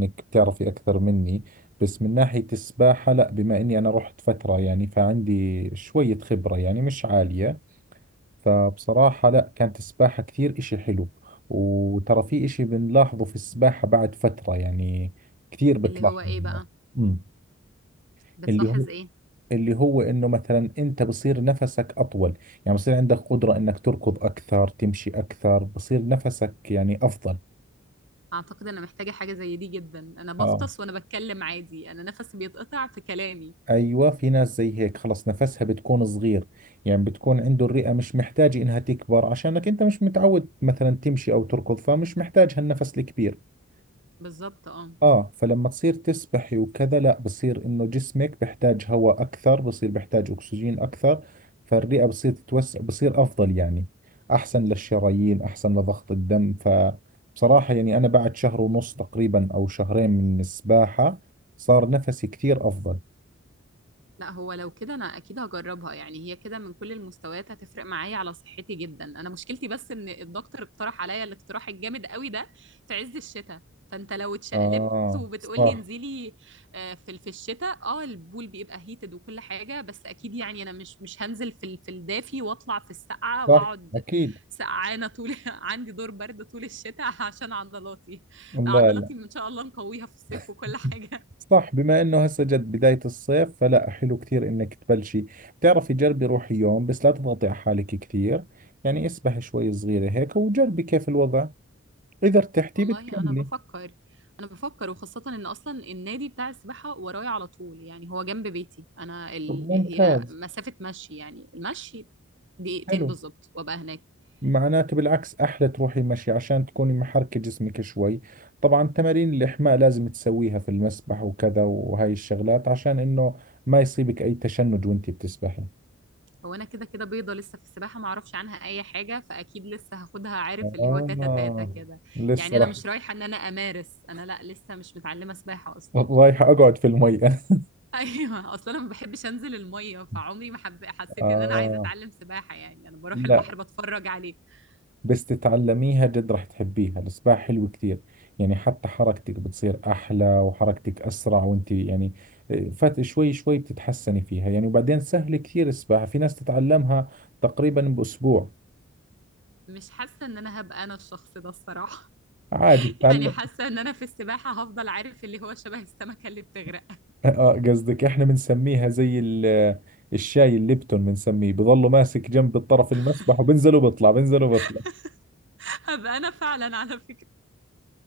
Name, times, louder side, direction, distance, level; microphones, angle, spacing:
voice 1, 0.0-7.6 8.5-15.1 15.6-16.1 17.0-17.2 18.5-18.9 19.5-27.4 30.4-30.6 33.7-43.4 45.0-51.3 51.7-53.8 54.3-57.0 57.4-61.2 61.6-63.0 74.5-75.2 75.6-75.8 83.5-83.6 84.1-84.3 88.5-89.0 90.3-90.4 91.5-98.4 98.8-101.5 102.2-103.5 109.5-110.2 112.9-113.1 114.4-125.7 130.6-131.7 132.2-132.7 135.9-137.6 141.2-141.8 143.1-143.4 145.0-158.5 162.5-163.3 167.2-169.8 170.1-174.6, right 1 dB, 40° right, 2.9 m, -21 dB
voice 2, 15.8-16.7 18.4-19.1 28.3-33.5 44.2-45.0 64.2-73.6 73.9-74.8 75.1-83.8 84.1-91.2 102.8-103.9 104.4-112.0 112.6-114.0 126.4-127.5 127.8-135.9 137.9-144.7 159.7-162.1 162.7-167.0 172.9-173.2 174.5-175.2 175.6-177.3, right 3 dB, 60° right, 7.6 m, -34 dB
head